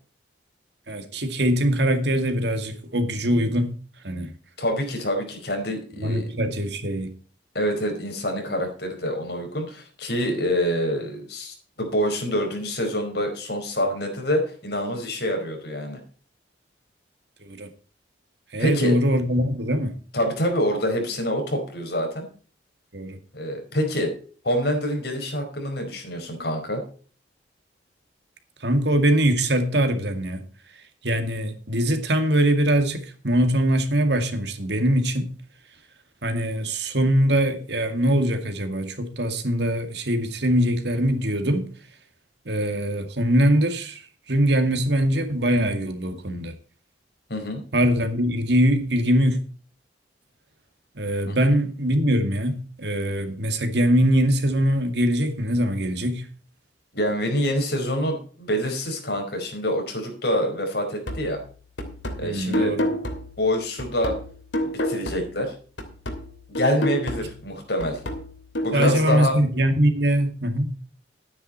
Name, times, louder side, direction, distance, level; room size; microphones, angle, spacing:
voice 1, 0.9-3.7 4.0-4.3 6.0-7.1 17.4-17.7 18.5-19.9 22.9-23.2 28.6-30.4 31.0-35.3 36.2-41.7 42.5-44.0 44.3-46.5 47.7-49.4 51.0-56.3 62.2-62.9 68.7-70.7, equal, 60° right, 2.1 m, -22 dB
voice 2, 4.6-6.2 7.5-16.0 18.6-19.0 20.1-22.3 23.3-24.1 24.4-26.8 47.3-47.6 51.3-51.4 56.9-61.4 62.2-62.7 63.4-64.2 64.6-65.5 66.5-68.0 68.6-69.4, equal, 55° left, 4.9 m, -26 dB
sound 1, 61.1-65.5 65.8-69.1, left 1 dB, 75° left, 2.9 m, -30 dB
12.0 x 9.7 x 4.3 m
head